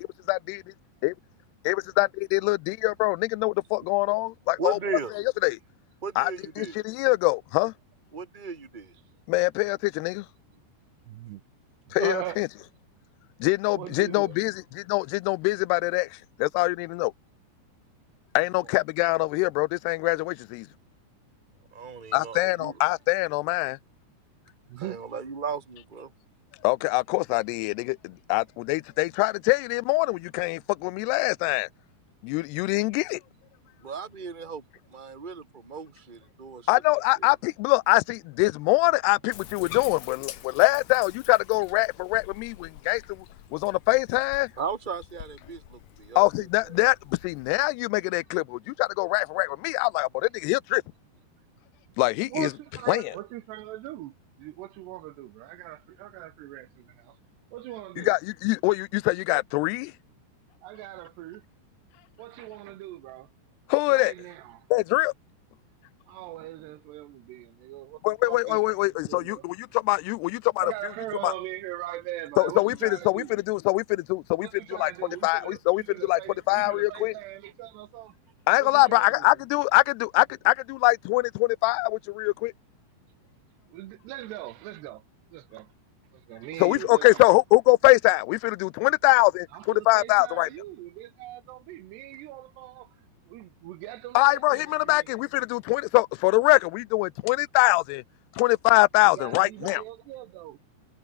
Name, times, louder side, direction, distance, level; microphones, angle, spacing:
voice 1, 0.3-0.6 1.0-1.1 1.6-4.8 5.4-5.6 6.2-6.3 6.6-7.7 9.3-10.3 11.9-12.5 13.4-17.1 18.3-20.7 22.1-23.8 26.6-31.7 32.2-33.2 36.7-43.3 43.5-44.5 46.2-50.8 52.0-52.5 52.9-53.1 58.0-59.9 63.7-64.1 64.7-65.1 68.0-70.7 71.2-71.3 72.4-74.9 75.2-76.2 76.5-77.1 78.5-82.5 86.6-90.5 94.1-98.0 98.4-99.8, left 24 dB, 85° left, 2.6 m, -23 dB
voice 2, 4.6-5.2 6.0-6.8 8.1-8.9 21.7-22.7 24.8-26.1 33.8-34.6 34.9-37.0 44.6-46.8, right 5 dB, 15° right, 1.6 m, -36 dB
voice 3, 11.1-11.4 11.9-12.4 13.7-14.4 24.7-25.0 52.2-57.2 57.5-58.1 60.6-61.4 62.2-63.3 63.9-64.7 66.1-68.6 68.9-69.4 70.6-73.3 74.4-78.1 78.6-79.2 83.7-85.0 85.3-85.7 86.1-87.3 89.5-92.9 93.2-95.1 99.0-100.6, right 15 dB, 80° right, 3.3 m, -40 dB
Bathtub (filling or washing), 39.3-47.7, left 14 dB, 70° left, 2.4 m, -46 dB
omnidirectional pair, 4.9 m